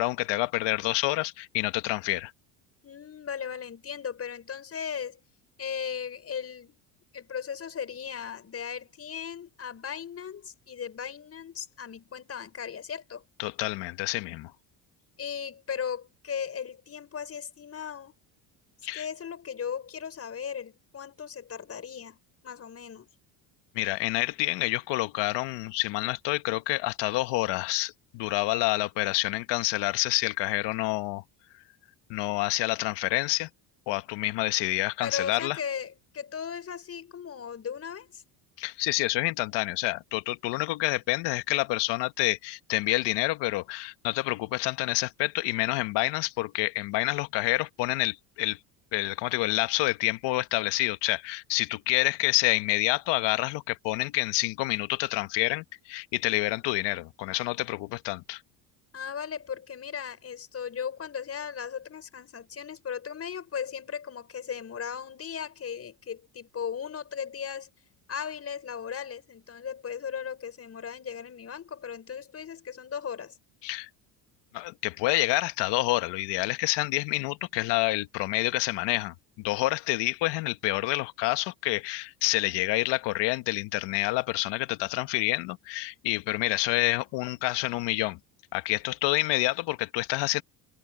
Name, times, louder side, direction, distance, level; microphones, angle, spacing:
voice 1, 0.0-2.3 13.4-14.5 18.8-19.1 23.8-31.2 32.1-33.5 33.9-35.6 38.6-48.6 48.9-58.4 73.6-73.9 74.5-88.2 88.5-90.4, left 19 dB, 75° left, 1.6 m, -28 dB
voice 2, 2.8-5.2 5.6-6.8 7.1-13.2 15.2-18.1 18.9-22.2 22.4-23.1 35.0-38.2 58.9-67.7 68.1-73.4, left 7 dB, 35° left, 6.3 m, -37 dB
cardioid pair, 125°, 43 cm